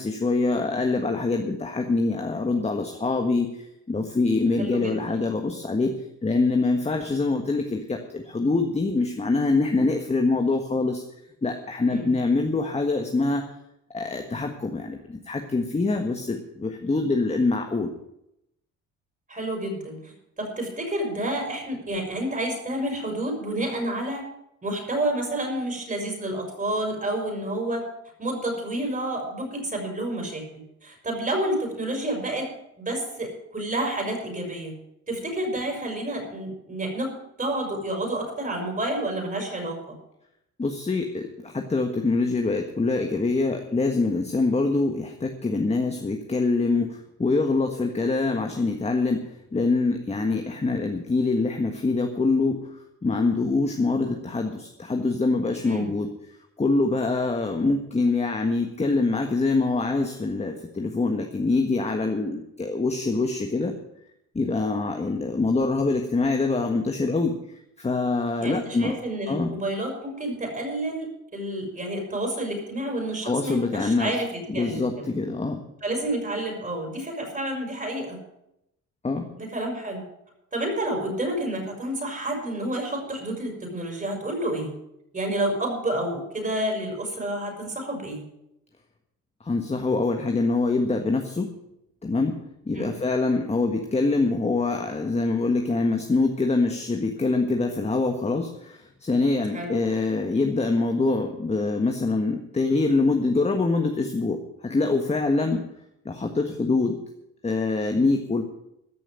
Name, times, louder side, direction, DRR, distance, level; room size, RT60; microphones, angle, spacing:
voice 1, 0.0-5.9 6.2-11.0 11.4-13.4 13.9-17.9 40.6-63.7 64.3-67.3 67.8-68.9 69.3-69.5 73.2-74.1 74.5-75.6 79.0-79.3 89.4-91.5 92.0-92.4 92.6-105.6 106.0-107.0 107.4-108.4, left 3 dB, 20° left, 4 dB, 1.5 m, -24 dB
voice 2, 4.6-5.2 11.9-12.1 19.3-20.1 20.4-24.2 24.6-27.8 28.2-32.5 32.8-34.7 35.1-37.1 37.4-39.9 55.6-55.9 68.4-74.8 75.8-78.2 79.4-80.0 80.5-84.7 85.1-88.2 92.7-92.9 99.5-99.8, right 1 dB, 25° right, 2 dB, 5.3 m, -29 dB
14.0 x 6.3 x 9.1 m, 0.82 s
cardioid pair, 90°, 30 cm